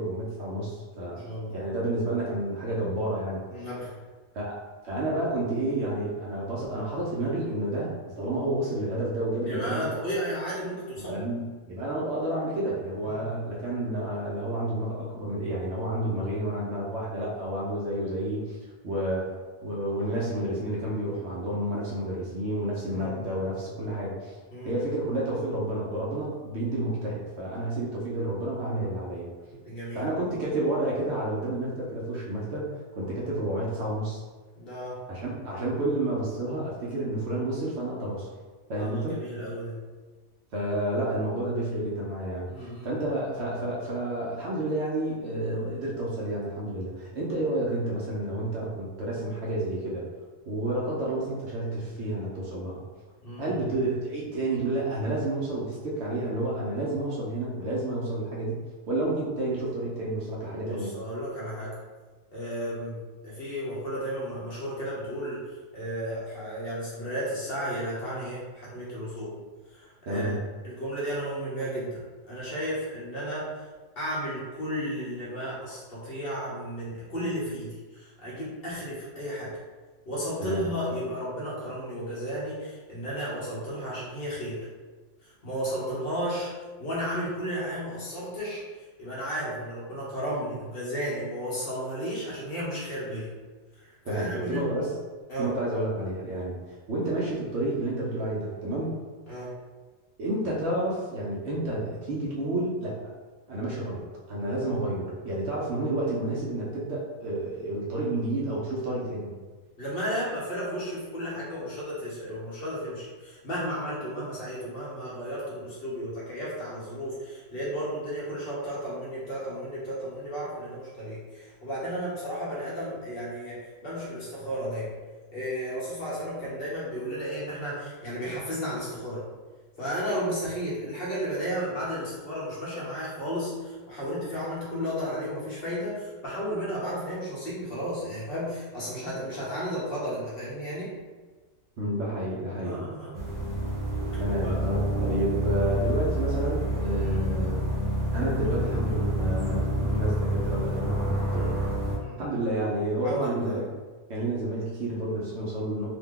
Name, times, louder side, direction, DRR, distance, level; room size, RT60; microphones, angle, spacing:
voice 1, 0.0-1.2 1.5-3.4 4.3-4.5 4.8-9.9 11.0-18.6 18.8-19.3 19.6-24.4 24.6-29.3 29.9-32.7 32.9-34.2 35.1-38.3 38.7-39.2 40.5-50.0 50.5-52.8 53.4-60.9 70.0-70.4 80.4-80.6 94.0-94.9 95.4-98.9 100.2-103.1 103.5-109.3 141.8-142.9 144.2-147.6 148.1-151.6 152.2-153.7 154.1-155.9, right 1 dB, 60° right, -5 dB, 0.8 m, -30 dB
voice 2, 1.0-1.6 3.5-4.0 9.5-11.2 13.0-13.2 20.0-20.4 22.9-23.4 24.5-24.8 29.5-30.0 34.6-35.0 38.7-39.9 42.5-42.9 53.2-53.6 60.5-61.8 62.3-69.3 69.7-70.4 70.6-73.5 74.0-79.6 80.1-84.7 85.2-86.5 86.8-88.6 89.0-93.3 93.7-94.7 95.3-95.5 99.3-99.5 109.8-125.0 125.3-129.2 129.8-140.9 142.6-143.3 144.4-144.5 147.0-147.3 151.3-151.5 151.9-152.3 153.0-153.6, equal, 50° left, -7 dB, 1.0 m, -33 dB
sound 1, 143.1-152.0, equal, 45° right, 1.1 m, -28 dB
2.7 x 2.1 x 3.6 m, 1.4 s
omnidirectional pair, 1.4 m